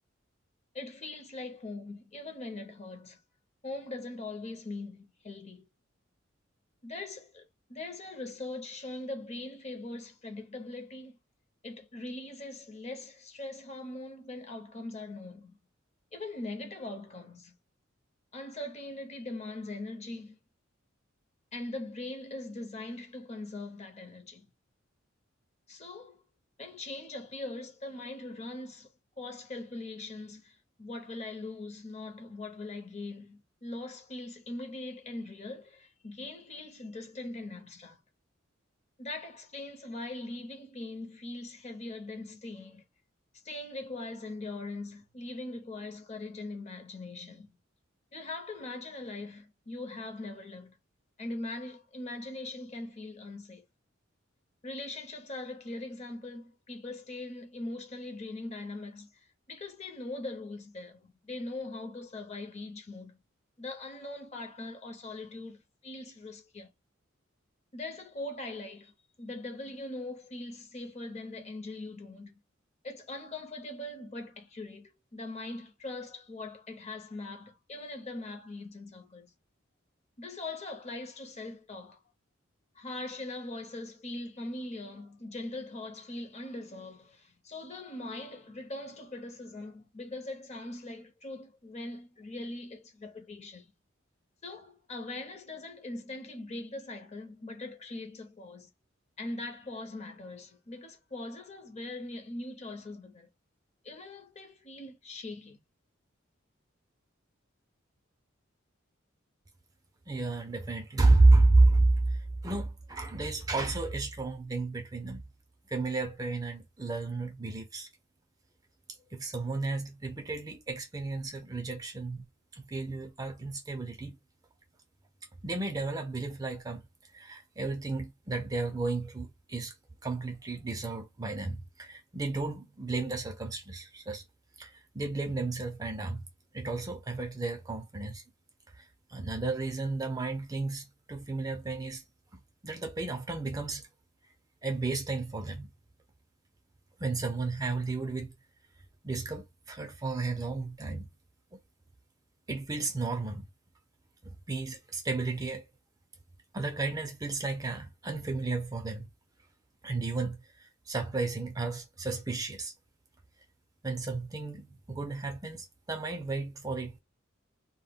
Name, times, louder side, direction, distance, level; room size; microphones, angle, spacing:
voice 1, 0.7-3.2 3.6-5.7 6.8-11.2 11.6-15.6 16.1-17.5 18.3-20.4 21.5-24.5 25.7-26.2 26.6-28.9 29.2-38.0 39.0-42.8 43.3-47.5 48.1-50.8 51.2-53.6 54.6-63.2 63.6-66.7 67.7-68.9 69.2-72.3 72.8-79.3 80.2-82.0 82.8-93.7 94.4-98.7 99.2-103.3 103.8-105.6, left 2 dB, 35° left, 0.6 m, -41 dB
voice 2, 110.1-112.2 112.4-115.2 115.7-117.9 119.1-122.2 122.5-124.2 125.4-126.8 127.1-129.7 130.0-134.2 134.6-136.3 136.5-138.2 138.8-138.9 139.1-142.0 142.3-143.9 144.6-145.7 147.0-148.3 149.0-151.1 151.5-151.6 152.5-153.4 154.2-155.7 156.5-159.1 159.8-162.7 163.8-167.0, right 3 dB, 20° right, 0.4 m, -31 dB
2.1 x 2.1 x 3.5 m
head